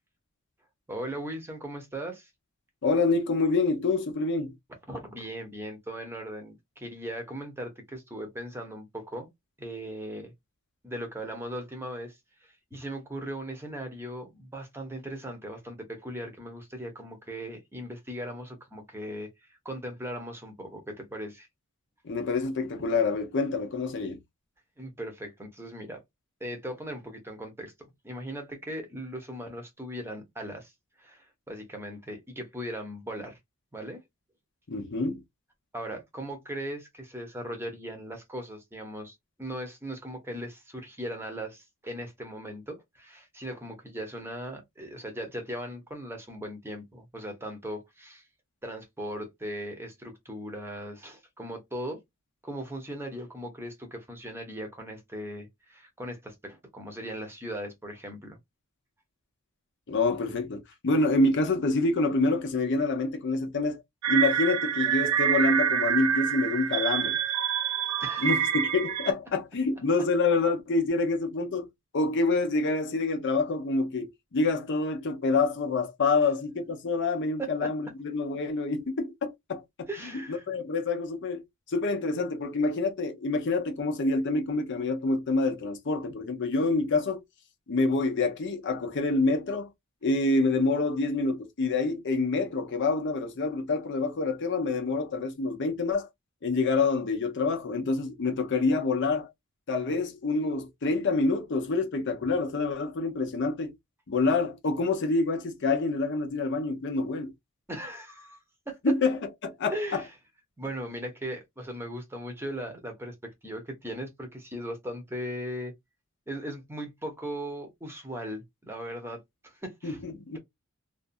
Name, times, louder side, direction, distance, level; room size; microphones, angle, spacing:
voice 1, 0.9-2.3 4.9-9.3 9.6-10.3 10.8-21.5 24.8-26.0 26.4-30.7 31.0-33.4 33.7-34.0 35.7-48.2 48.6-52.0 52.4-58.4 68.0-68.3 77.4-77.7 79.9-80.4 107.7-108.4 108.7-108.9 109.7-110.1 110.6-115.7 116.3-120.0, equal, 10° right, 0.8 m, -38 dB
voice 2, 2.8-4.5 22.0-24.2 34.7-35.2 59.9-63.8 64.1-67.2 68.2-71.7 71.9-79.9 80.1-81.4 81.7-87.2 87.7-89.7 90.0-96.1 96.4-99.3 99.7-103.7 104.1-107.3 108.8-110.0 119.8-120.4, left 3 dB, 55° left, 0.6 m, -27 dB
Wind Chimes, 64.0-69.1, right 8 dB, 85° right, 0.6 m, -26 dB
2.5 x 2.4 x 2.5 m
head